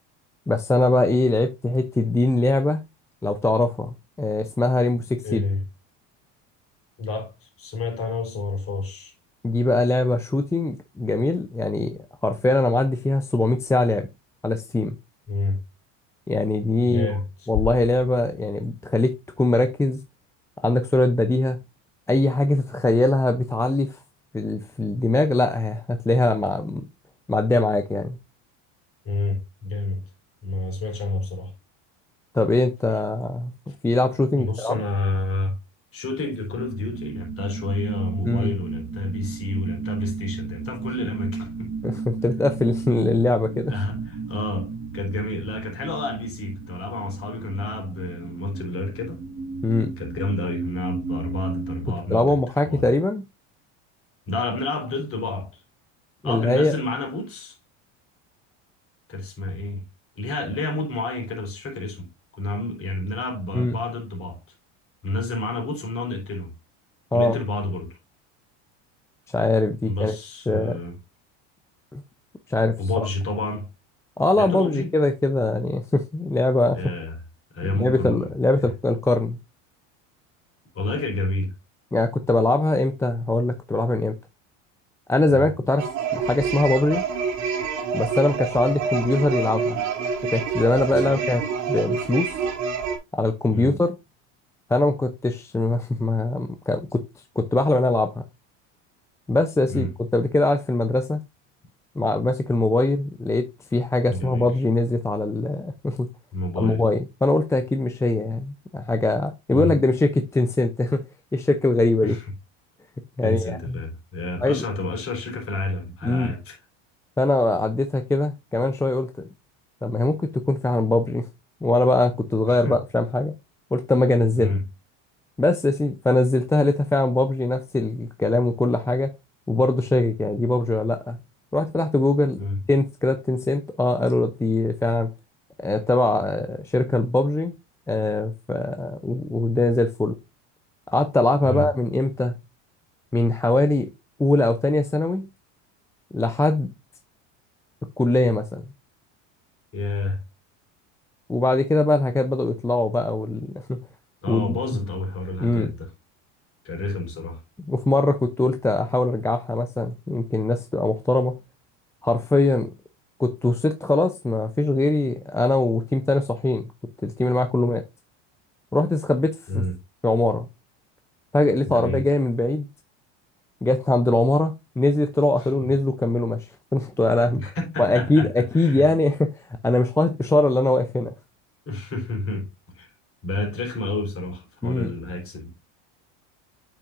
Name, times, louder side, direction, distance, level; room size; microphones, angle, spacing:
voice 1, 0.5-2.8 3.2-5.4 9.4-14.1 14.4-15.0 16.3-17.2 17.5-20.0 20.6-21.6 22.1-24.0 24.3-26.8 27.3-28.2 32.3-33.5 33.8-34.8 38.2-38.5 41.8-43.8 49.6-49.9 51.9-53.2 56.2-56.7 63.5-63.8 67.1-67.4 69.3-70.2 70.5-70.8 71.9-72.0 72.5-73.1 74.2-76.8 77.6-79.4 81.9-84.2 85.1-87.1 87.9-89.8 90.2-92.4 93.1-94.0 94.7-97.0 97.4-98.2 99.3-99.9 100.1-101.2 102.0-106.1 106.6-111.0 111.3-112.2 113.2-113.8 114.4-114.7 116.0-116.4 117.2-119.1 119.8-121.3 121.6-123.3 123.7-124.5 125.4-129.1 129.5-131.2 131.5-135.1 135.6-137.6 137.9-140.2 140.9-142.4 143.1-143.9 144.2-145.3 146.1-146.7 148.0-148.6 151.3-153.9 154.3-154.6 155.4-155.7 157.7-161.4 162.0-162.7 163.2-166.7 167.0-167.8 168.7-169.7 170.0-170.5 171.3-172.7 173.6-177.4 177.8-181.1 184.6-184.9, left 2 dB, 10° left, 0.6 m, -22 dB
voice 2, 5.2-5.6 7.0-9.1 15.3-15.6 16.8-17.5 29.1-30.1 30.4-31.5 34.4-35.6 35.9-41.7 43.7-49.2 50.0-52.4 52.6-52.8 54.3-55.6 56.2-57.6 59.1-59.8 60.2-62.1 62.3-64.4 65.0-66.5 67.1-68.0 69.8-70.9 72.8-73.7 74.3-74.9 76.7-77.1 77.5-78.3 80.8-81.5 85.3-85.5 90.9-91.3 93.5-93.7 99.7-99.9 104.1-104.4 106.3-106.8 109.5-109.7 112.0-112.2 113.2-116.6 122.5-122.8 124.4-124.6 132.4-132.6 141.4-141.7 149.7-150.2 154.2-155.9 156.6-157.4 169.5-169.7 171.6-172.0 175.4-175.7 177.3-178.9 181.7-182.9 183.2-185.5, left 2 dB, 35° left, 3.7 m, -29 dB
sound 1, 17.5-19.6, left 13 dB, 55° left, 0.8 m, -32 dB
sound 2, 36.6-51.9, right 4 dB, 35° right, 1.5 m, -34 dB
sound 3, 85.8-93.0, right 6 dB, 50° right, 2.4 m, -27 dB
8.6 x 6.0 x 2.5 m
supercardioid pair, 120°, 36 cm